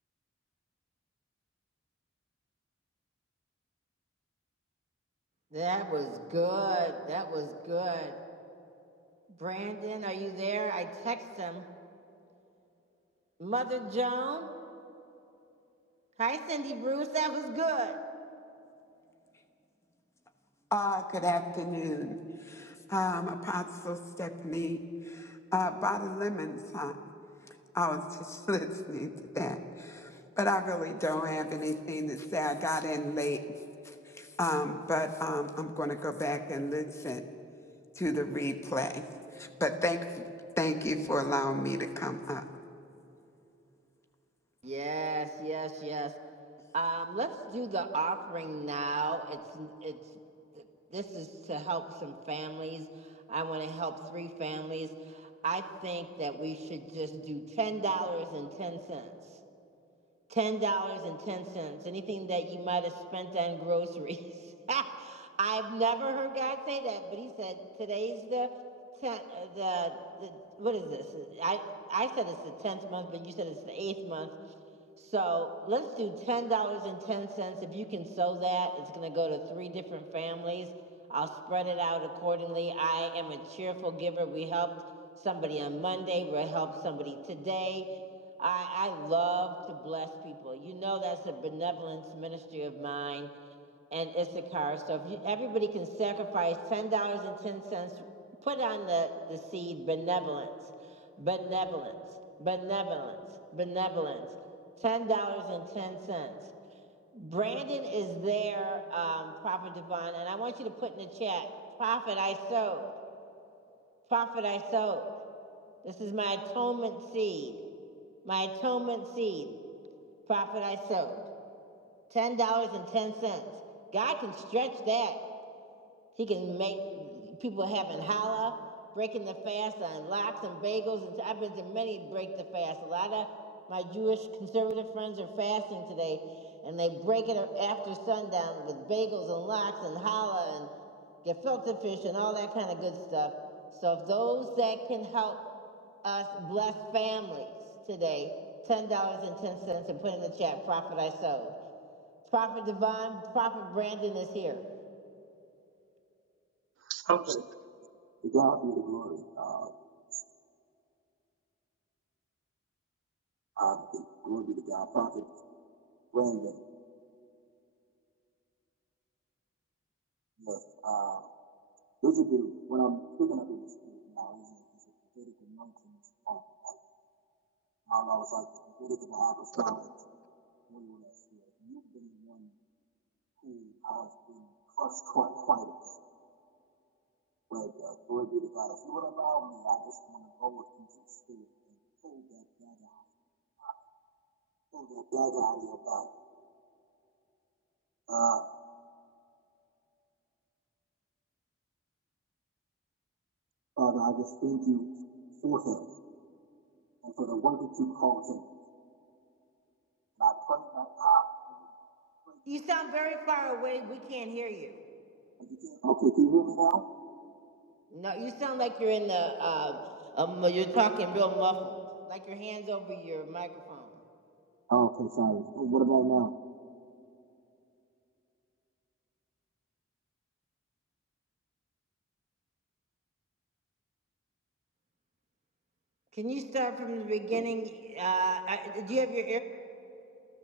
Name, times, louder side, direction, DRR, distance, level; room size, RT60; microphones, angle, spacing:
voice 1, 5.5-8.1 9.3-11.6 13.4-14.5 16.2-18.0 44.6-46.1 46.7-50.0 50.5-50.6 50.9-52.8 53.3-59.1 60.3-64.2 64.7-68.5 69.0-71.6 71.9-74.3 75.1-80.7 81.1-84.7 85.2-87.8 88.4-93.3 93.9-97.9 98.4-100.5 101.2-101.9 102.4-103.2 103.5-104.3 104.8-106.4 107.1-111.5 111.8-112.9 114.1-115.1 115.8-117.5 118.2-119.5 120.3-121.2 122.1-123.5 123.9-125.2 126.2-128.5 128.9-133.3 133.7-136.2 136.6-140.7 141.2-143.3 143.8-145.4 146.0-147.5 147.9-148.3 148.6-151.5 152.3-154.6 212.5-214.7 217.9-219.8 220.1-221.8 222.1-223.9 236.2-239.4, right 3 dB, 35° right, 8 dB, 1.2 m, -32 dB
voice 2, 20.7-24.8 25.1-27.0 27.7-33.4 34.2-37.3 38.0-39.1 39.3-40.3 40.6-42.5, left 1 dB, 15° left, 7 dB, 1.1 m, -32 dB
voice 3, 156.9-157.5 158.2-159.7 163.6-165.3 166.1-166.6 170.4-171.2 172.0-173.6 174.2-174.4 175.5-175.7 176.3-176.7 177.9-178.5 178.8-179.9 180.7-181.0 181.7-182.3 183.4-184.1 184.8-185.7 187.5-189.9 190.4-190.6 191.3-191.4 192.0-192.2 193.6-193.7 194.7-196.1 198.1-198.5 203.8-204.9 205.4-205.9 207.0-208.4 210.2-211.3 215.4-216.9 224.7-226.3 237.3-237.4, right 6 dB, 85° right, 17 dB, 0.4 m, -30 dB
28.0 x 14.5 x 7.2 m, 2.8 s
head